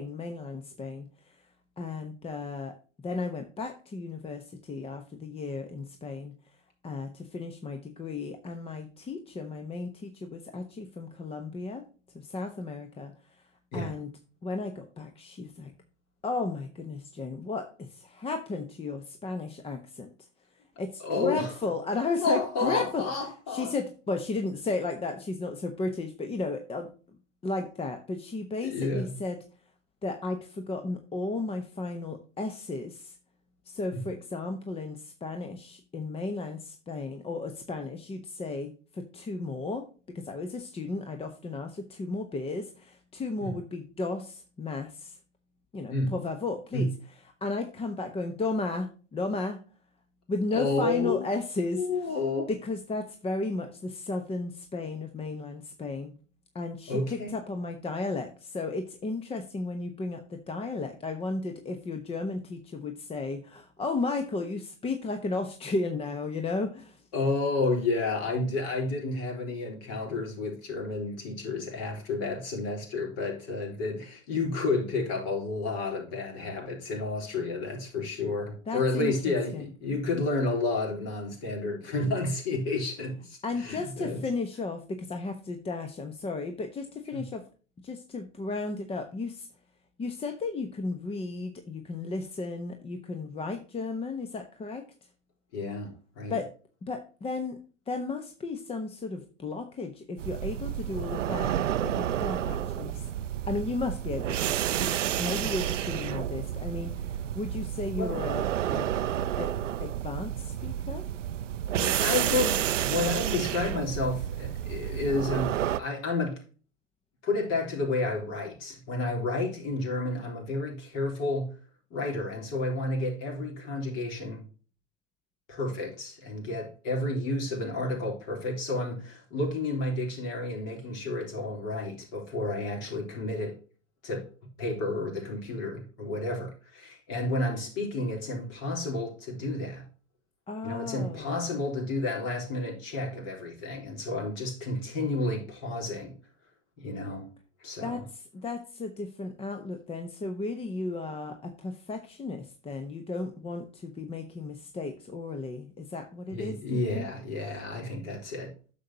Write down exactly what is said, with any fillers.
mainly in Spain. And uh, then I went back to university after the year in Spain uh, to finish my degree. And my teacher, my main teacher, was actually from Colombia, so South America. Yeah. And when I got back, she was like, "Oh my goodness, Jane, what has happened to your Spanish accent? It's oh. dreadful." And I was like, "Dreadful?" She said, well, she didn't say it like that. She's not so British, but you know, uh, like that. But she basically yeah. said that I'd forgotten all my final S's. So, for example, in Spanish, in mainland Spain, or Spanish, you'd say for two more, because I was a student, I'd often ask for two more beers. Two more would be dos más, you know, mm. por favor, please. Mm. And I'd come back going, doma, doma, with no oh. final S's, oh. because that's very much the southern Spain of mainland Spain. And she okay. picked up on my dialect. So it's interesting when you bring up the dialect. I wondered if your German teacher would say, "Oh, Michael, you speak like an Austrian now, you know?" Oh, yeah. I, di- I didn't have any encounters with German teachers after that semester, but uh, the, you could pick up a lot of bad habits in Austria, that's for sure. That's or at least, yeah, you could learn a lot of non-standard pronunciations. And just to finish off, because I have to dash, I'm sorry, but just to finish off, just to round it up, you you said that you can read, you can listen, you can write German, is that correct? Yeah, right. But But then there must be some sort of blockage if you're able to do all of that. I mean, you must be able to. Maybe you're just being modest. I mean, would you say you're an advanced speaker? I think what I describe myself is um, I, I'm a. Put it back to the way I write. When I write in German, I'm a very careful writer, and so I want to get every conjugation perfect and get every use of an article perfect. So I'm looking in my dictionary and making sure it's all right before I actually commit it to paper or the computer or whatever. And when I'm speaking, it's impossible to do that. Oh. You know, it's impossible to do that last minute check of everything. And so I'm just continually pausing, you know. So that's that's a different outlook then. So really you are a perfectionist then. You don't want to be making mistakes orally. Is that what it is? Yeah, yeah, I think that's it.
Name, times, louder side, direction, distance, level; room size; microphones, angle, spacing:
voice 1, 0.0-1.5 1.8-2.8 3.0-6.3 6.8-11.8 12.1-14.1 14.4-15.7 16.2-20.1 20.8-23.0 23.5-26.9 27.4-29.4 30.0-33.2 33.6-45.2 45.7-49.6 50.3-52.2 52.5-56.1 56.5-67.0 78.7-79.7 83.4-87.4 87.8-89.5 90.0-94.8 96.3-96.5 96.8-97.6 97.9-101.5 101.8-103.1 103.5-108.8 109.4-109.5 109.8-111.1 140.5-141.3 147.8-157.1, left 3 dB, 15° left, 1.0 m, -34 dB
voice 2, 21.0-21.5 22.2-23.7 28.6-29.1 33.9-34.0 43.4-43.5 45.9-46.1 46.7-46.9 50.5-51.2 51.7-52.5 56.9-57.3 67.1-84.2 87.1-87.2 95.5-96.4 107.9-108.2 111.7-116.4 117.2-121.5 121.9-124.4 125.5-133.6 134.0-134.3 134.6-139.9 140.6-146.1 146.8-147.3 147.6-148.0 156.3-158.5, left 2 dB, 40° left, 3.8 m, -31 dB
sound 1, 100.2-115.8, right 11 dB, 85° right, 0.6 m, -30 dB
9.9 x 7.0 x 2.8 m
hypercardioid pair, 100°, 37 cm